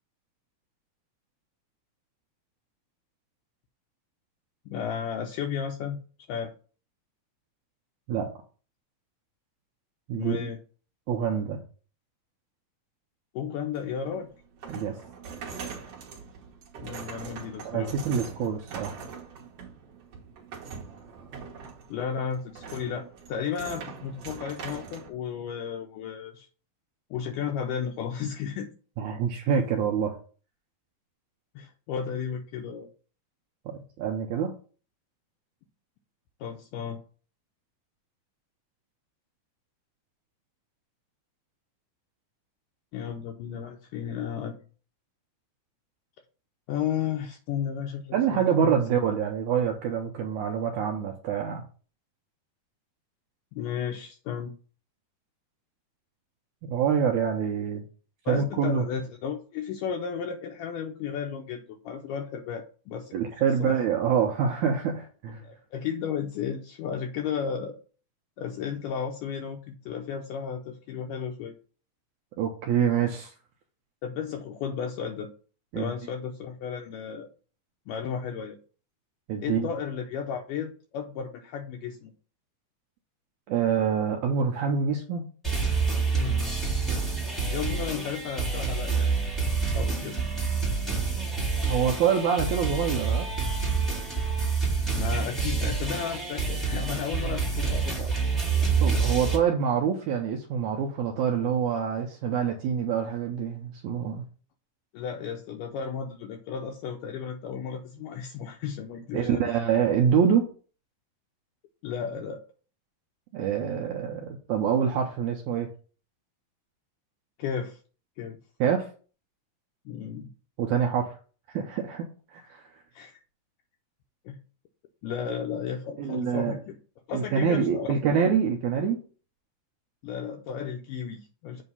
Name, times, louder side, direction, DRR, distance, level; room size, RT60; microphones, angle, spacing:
voice 1, 4.7-6.0 6.3-6.5 10.1-10.6 13.4-14.3 16.8-17.9 21.9-26.5 27.1-28.7 31.6-32.9 36.4-37.0 42.9-44.7 46.7-48.8 53.5-54.5 58.3-63.1 63.6-63.7 65.4-67.8 68.4-71.5 74.0-75.3 75.8-77.3 77.9-78.6 79.4-82.1 86.1-86.6 87.5-89.1 89.7-90.2 94.9-98.2 104.9-109.4 111.8-112.4 117.4-117.8 118.2-118.4 119.9-120.3 122.9-123.2 124.3-124.4 125.0-126.8 127.1-128.0 130.0-131.6, left 7 dB, 80° left, 3 dB, 2.0 m, -34 dB
voice 2, 10.1-10.5 11.1-11.6 14.7-14.9 17.6-19.0 29.0-30.2 33.6-34.5 48.1-51.6 56.6-57.8 58.3-58.8 63.1-65.4 72.4-73.3 75.7-75.9 79.3-79.7 83.5-85.3 91.7-93.3 98.8-104.2 109.1-110.5 113.3-115.7 118.6-118.9 120.6-121.1 121.5-122.7 126.0-126.6 127.1-129.0, right 7 dB, 80° right, 2 dB, 1.8 m, -26 dB
sound 1, 13.8-25.1, right 5 dB, 55° right, 1.8 m, -42 dB
sound 2, 85.4-99.4, right 4 dB, ahead, 0.8 m, -27 dB
7.9 x 2.8 x 5.5 m, 0.39 s
omnidirectional pair, 4.2 m